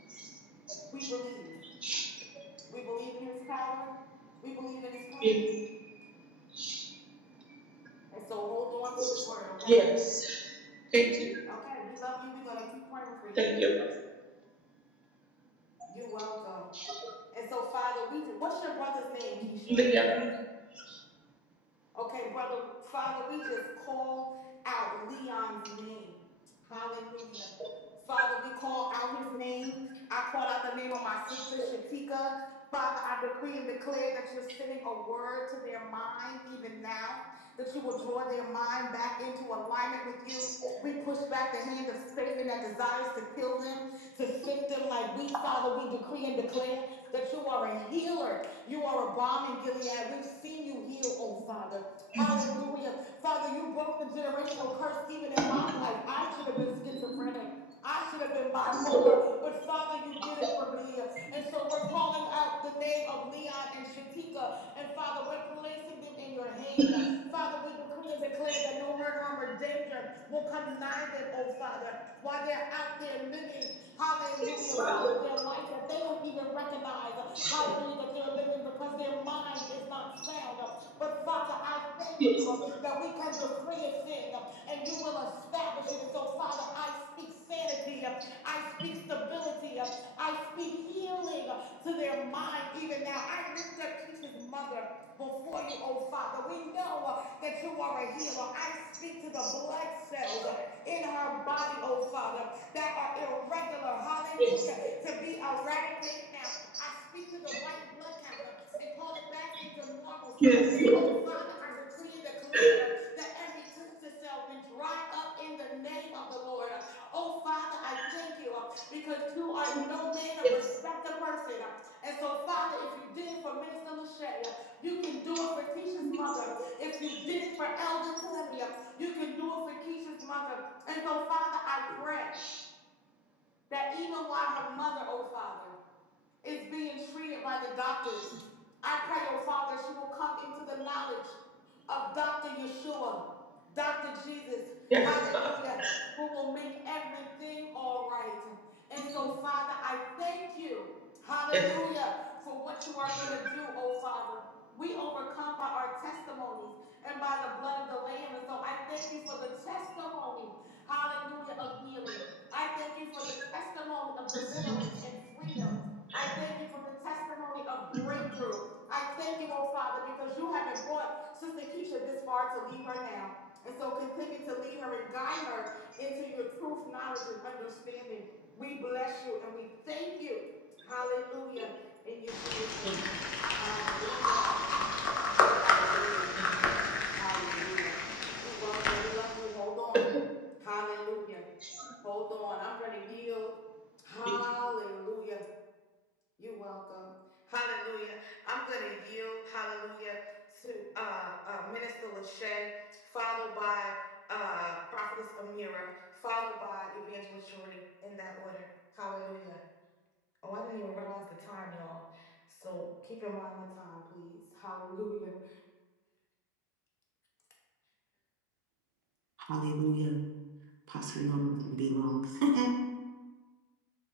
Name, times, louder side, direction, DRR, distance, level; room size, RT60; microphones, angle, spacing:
voice 1, 0.1-0.4 0.7-1.1 1.6-2.1 2.3-2.4 4.9-6.1 6.5-7.0 9.0-9.2 9.6-11.4 13.3-13.9 16.7-17.1 19.2-19.3 19.7-20.4 20.7-21.0 27.3-27.7 31.3-31.7 40.3-40.7 49.8-49.9 52.1-52.3 55.5-55.8 57.0-57.3 58.7-59.2 60.2-60.5 66.8-67.1 68.5-68.6 74.4-75.1 77.3-77.7 82.2-82.7 84.9-85.0 98.2-98.4 99.4-99.5 100.3-100.5 104.4-104.6 106.0-106.1 106.4-106.6 107.5-107.6 109.5-109.7 110.4-111.1 112.5-112.8 118.0-118.1 119.6-119.8 120.1-120.6 126.1-126.2 126.5-126.7 127.1-127.2 132.3-132.7 144.9-145.5 145.8-146.0 151.5-151.6 153.1-153.3 162.1-162.3 163.2-163.4 164.3-164.9 165.4-165.7 166.1-166.3 167.9-168.0 175.3-175.4 182.8-183.0 184.0-184.5 186.4-186.5 189.9-190.0 191.6-191.8 194.3-194.4, right 2 dB, 10° right, -1 dB, 0.6 m, -30 dB
voice 2, 0.9-1.5 2.7-3.9 4.4-5.4 8.1-9.8 11.5-13.5 15.9-16.7 17.3-19.8 21.9-26.2 26.7-27.5 28.1-29.8 30.1-32.5 32.7-40.5 40.8-51.8 52.1-57.5 57.8-59.2 59.4-67.0 67.3-71.9 72.2-73.7 74.0-82.6 82.8-94.9 95.2-104.8 105.0-110.6 110.9-112.9 113.2-130.6 130.8-132.4 133.7-135.7 136.4-138.3 138.8-141.4 141.9-143.2 143.8-145.8 146.2-150.9 151.2-154.5 154.7-162.2 162.5-165.8 166.1-168.6 168.9-173.3 173.6-178.2 178.6-180.4 180.8-181.7 182.0-183.1 183.5-184.5 185.6-186.3 187.2-188.0 188.4-190.1 190.6-191.4 192.0-193.6 194.0-195.4 196.4-197.1 197.5-200.2 200.5-204.0 204.3-205.9 206.2-208.7 208.9-209.6 210.4-215.6, left 2 dB, 25° left, -2 dB, 0.8 m, -37 dB
sound 1, 182.3-189.6, left 3 dB, 90° left, 0.4 m, -32 dB
voice 3, 219.5-220.2 220.9-222.7, right 2 dB, 75° right, 2 dB, 0.4 m, -31 dB
2.6 x 2.2 x 3.3 m, 1.3 s
hypercardioid pair, 95°, 10 cm